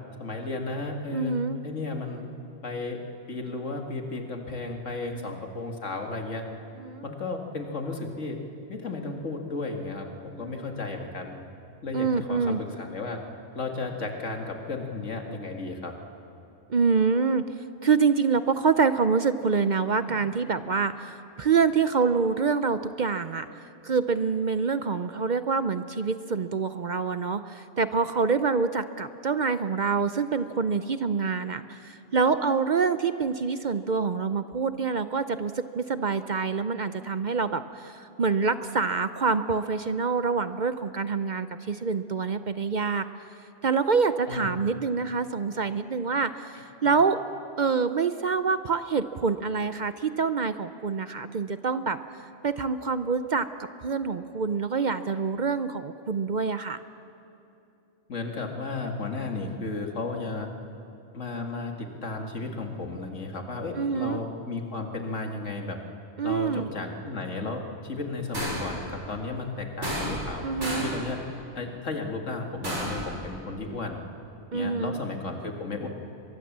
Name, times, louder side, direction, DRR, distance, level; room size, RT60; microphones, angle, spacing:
voice 1, 0.2-1.4 1.6-2.3 2.6-3.0 3.3-6.5 7.0-8.4 8.7-11.4 11.8-13.2 13.5-15.9 20.1-20.2 44.3-44.5 58.1-60.5 61.1-65.8 66.2-70.4 70.7-74.0 74.5-75.9, left 3 dB, 85° left, 3 dB, 2.3 m, -34 dB
voice 2, 1.1-1.6 5.1-5.2 6.8-7.1 10.4-10.8 11.9-12.6 16.7-17.5 17.8-43.1 43.6-47.2 47.6-52.0 52.4-53.5 53.8-56.8 63.8-64.2 66.2-66.7 70.4-70.9 74.5-75.0, right 5 dB, 50° right, 11 dB, 0.6 m, -26 dB
sound 1, 68.3-68.8 69.8-70.3 70.6-71.0 72.6-73.1, equal, 70° right, 5.9 m, -31 dB
23.5 x 22.5 x 7.4 m, 2.8 s
omnidirectional pair, 1.2 m